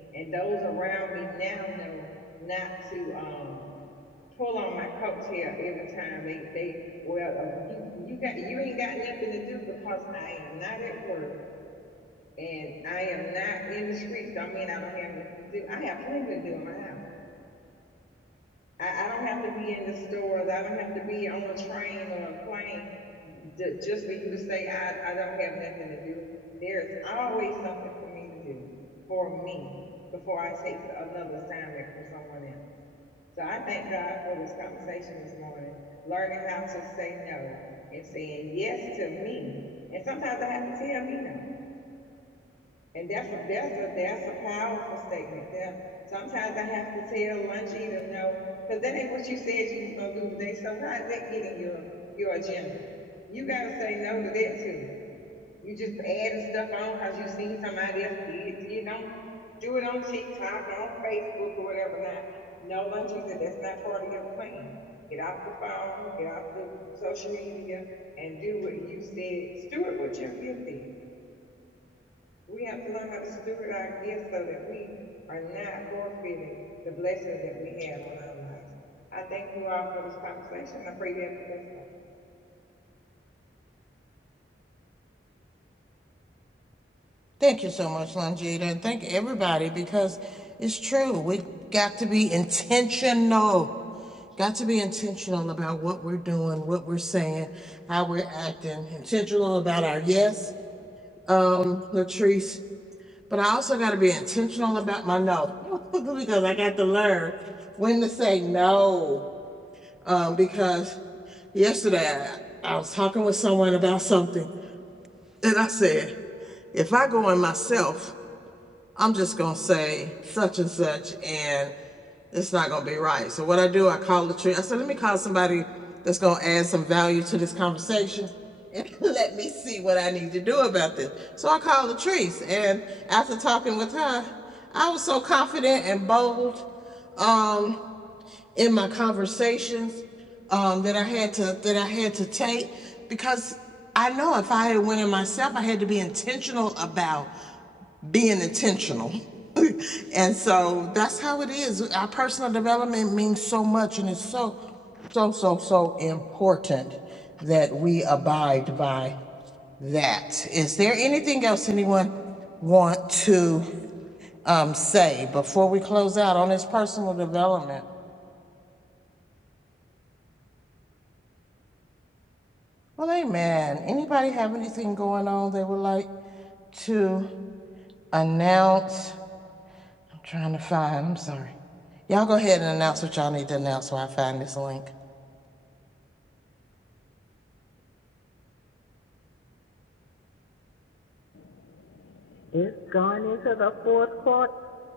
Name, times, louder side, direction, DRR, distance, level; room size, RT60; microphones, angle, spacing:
voice 1, 0.1-2.1 2.4-3.8 4.4-6.8 7.0-11.3 12.4-17.0 18.8-22.8 23.2-26.2 26.6-28.7 29.1-29.8 30.1-32.6 33.4-35.7 36.0-37.6 37.9-39.6 39.9-41.5 42.9-45.7 46.1-48.4 48.7-51.8 52.2-52.8 53.3-54.9 55.6-59.1 59.6-62.2 62.6-64.7 65.1-66.7 67.0-67.8 68.2-70.9 72.5-74.9 75.3-76.6 76.8-78.7 79.1-81.9, left 1 dB, 50° left, 2 dB, 3.7 m, -33 dB
voice 2, 87.4-91.5 91.7-93.7 94.4-100.4 101.3-102.6 103.3-107.3 107.8-109.3 110.0-111.0 111.5-114.5 115.4-116.1 116.7-118.1 119.0-121.7 122.3-125.7 126.0-128.3 128.7-132.8 133.1-134.3 134.7-136.6 137.2-137.8 138.3-140.0 140.5-143.5 143.9-147.5 148.0-149.2 149.6-154.6 155.0-159.2 159.8-162.1 162.6-163.7 164.4-167.8 173.0-176.1 176.7-177.3 178.1-179.2 180.2-181.5 182.1-184.8, equal, 5° right, 9 dB, 0.7 m, -24 dB
voice 3, 192.5-194.5, left 5 dB, 85° left, 16 dB, 0.5 m, -24 dB
28.5 x 25.5 x 7.0 m, 2.7 s
head